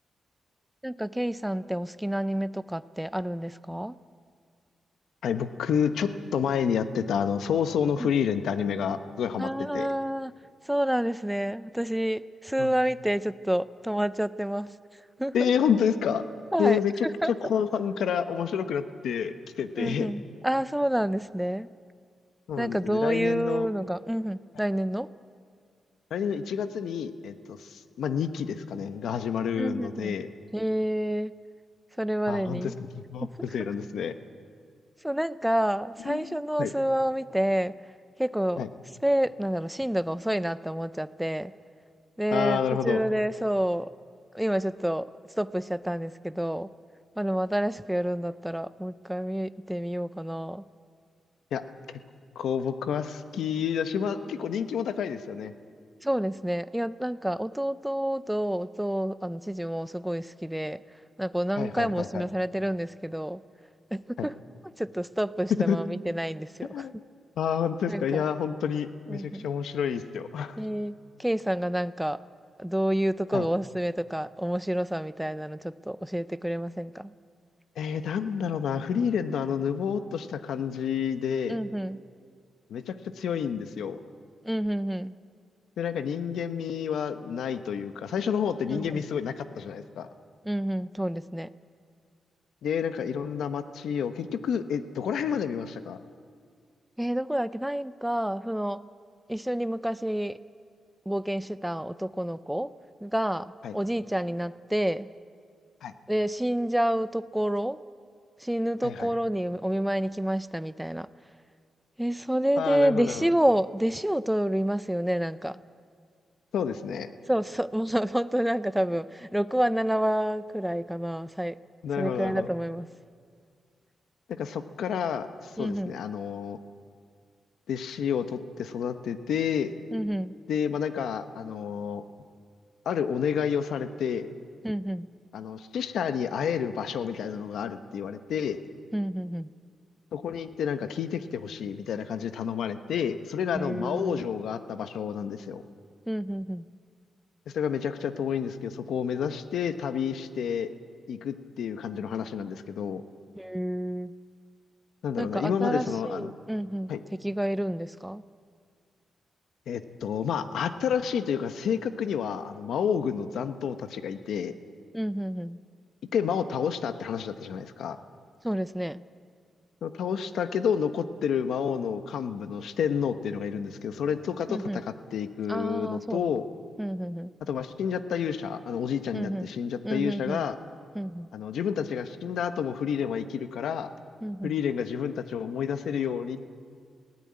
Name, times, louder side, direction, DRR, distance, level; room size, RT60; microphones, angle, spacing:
voice 1, 0.8-4.0 8.0-8.1 9.4-10.3 10.7-14.7 15.2-15.5 16.5-17.3 19.8-21.7 22.6-25.1 29.6-30.2 30.5-31.4 32.0-32.7 33.2-33.3 35.0-37.8 38.2-38.6 39.0-41.5 42.2-43.9 44.3-45.1 45.4-46.7 47.2-50.6 56.0-60.8 61.2-63.4 63.9-64.4 64.8-66.9 67.9-68.2 69.1-69.5 70.6-72.2 72.6-77.1 81.5-82.0 84.4-85.1 88.7-89.1 90.4-91.5 97.0-98.8 99.3-100.4 101.1-102.7 103.0-105.1 106.1-107.8 108.4-111.1 112.0-115.6 117.3-121.6 122.0-122.9 125.6-125.9 129.9-130.3 134.6-135.1 138.9-139.5 143.5-144.3 146.1-146.7 153.4-154.1 155.2-156.9 157.2-158.2 164.9-165.6 168.4-169.0 174.5-174.8 175.5-176.3 176.8-177.3 179.1-179.5 179.8-180.4 180.9-181.3 184.2-184.5, right 1 dB, 5° right, 15 dB, 0.4 m, -29 dB
voice 2, 5.2-9.9 12.6-12.7 15.3-16.2 16.6-20.1 22.5-23.7 26.1-30.3 32.3-34.1 36.0-36.7 38.6-38.7 42.3-43.0 51.5-52.0 52.3-55.5 61.6-62.2 64.2-64.3 65.7-65.8 66.6-66.9 67.4-70.6 73.3-73.5 77.8-81.6 82.7-84.0 85.8-90.1 92.6-96.0 103.6-103.8 105.8-105.9 108.8-109.1 112.6-113.3 116.5-117.1 121.8-122.5 124.3-126.6 127.7-129.8 130.5-132.0 132.8-134.3 135.3-138.6 140.1-145.6 147.5-150.7 151.1-153.0 155.0-156.3 156.9-157.0 159.7-164.5 166.1-168.0 169.8-176.4 177.4-180.6 181.3-183.9 184.4-186.5, left 7 dB, 90° left, 10 dB, 1.0 m, -29 dB
19.5 x 16.5 x 9.6 m, 2.1 s
wide cardioid pair, 165°, 0 cm